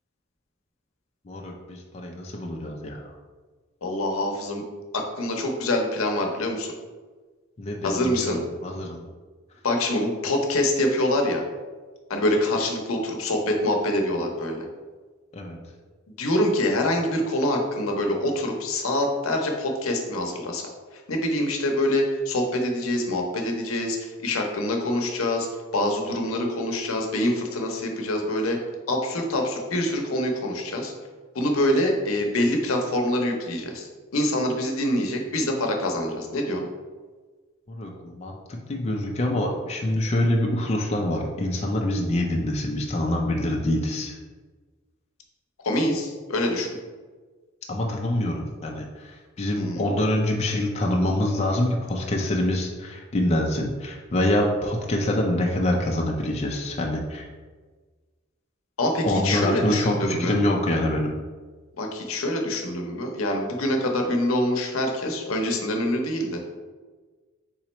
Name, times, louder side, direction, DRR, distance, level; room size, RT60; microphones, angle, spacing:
voice 1, 1.3-3.0 7.6-9.0 15.3-15.6 37.7-44.2 47.7-57.3 59.0-61.1, left 1 dB, 30° left, 0 dB, 0.4 m, -25 dB
voice 2, 3.8-4.6 4.9-6.7 7.8-8.4 9.6-11.4 12.1-14.7 16.1-20.6 20.9-25.5 25.7-28.6 28.9-30.9 31.3-36.7 45.6-46.7 49.6-50.0 58.8-60.4 61.8-66.4, left 1 dB, 80° left, 2 dB, 0.7 m, -25 dB
3.8 x 3.0 x 4.3 m, 1.4 s
head